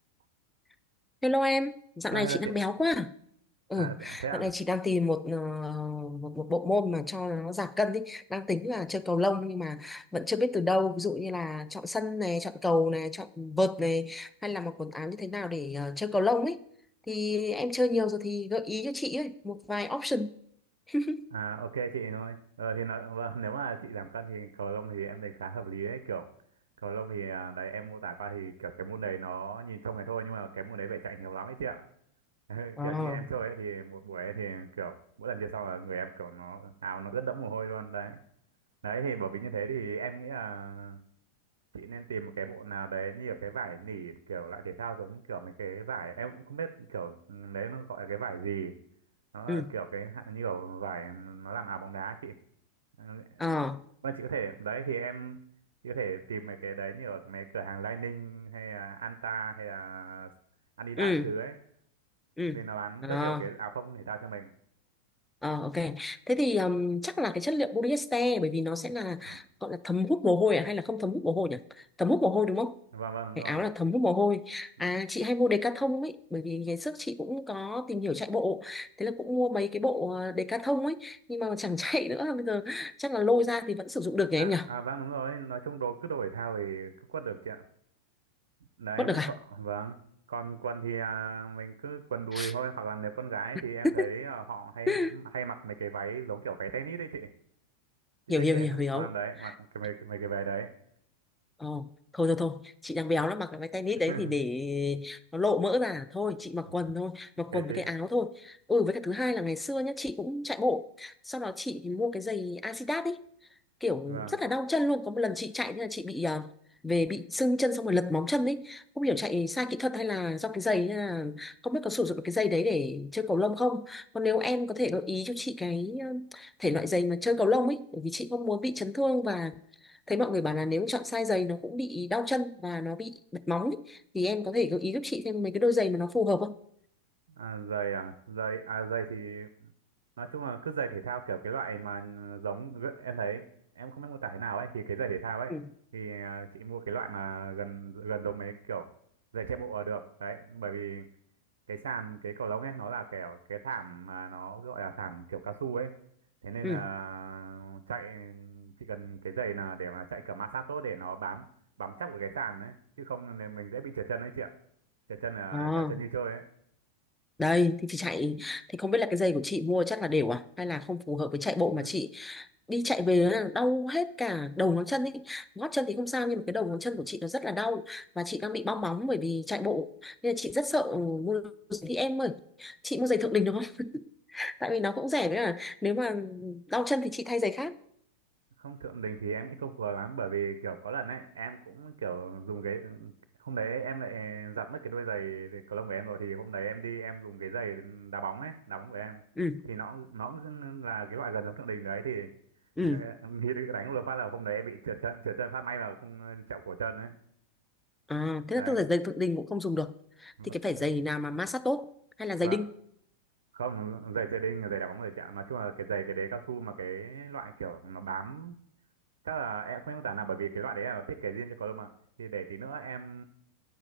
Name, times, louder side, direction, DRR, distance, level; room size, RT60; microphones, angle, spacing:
voice 1, 1.2-3.1 3.7-16.6 17.1-20.3 20.9-21.3 32.8-33.3 49.5-49.7 53.4-53.8 61.0-61.3 62.4-62.6 63.0-63.5 65.4-72.8 73.4-84.7 89.0-89.3 92.4-92.5 93.8-94.1 94.9-95.1 98.3-99.1 99.4-99.5 101.6-113.2 113.8-116.5 116.8-129.5 129.9-136.6 145.5-145.7 156.6-156.9 165.5-166.0 167.4-181.4 181.7-187.7 199.4-199.6 202.8-203.1 208.1-209.9 210.2-211.9 212.2-212.7, left 2 dB, 10° left, 14 dB, 0.3 m, -30 dB
voice 2, 2.1-2.5 3.8-4.5 21.3-26.3 26.8-31.8 32.5-38.2 38.8-41.0 41.7-48.8 49.3-52.3 53.0-53.7 54.0-55.4 55.8-60.3 60.8-61.5 62.5-64.5 69.2-69.4 72.9-73.6 84.4-87.6 88.8-90.0 90.3-97.3 98.3-100.7 104.1-104.3 106.7-106.8 107.5-107.9 114.1-114.4 137.4-139.7 140.2-143.4 143.8-145.5 145.9-148.9 149.3-151.1 151.7-155.9 156.4-161.5 161.8-164.5 165.1-166.4 171.8-171.9 188.6-193.1 193.4-199.2 199.7-202.3 202.8-207.1 208.5-208.8 210.4-210.8 212.4-212.6 213.5-218.6 219.2-221.9 222.2-223.2, right 7 dB, 65° right, 12 dB, 0.4 m, -36 dB
8.9 x 4.9 x 5.5 m, 0.69 s
figure-of-eight pair, 90°, 0 cm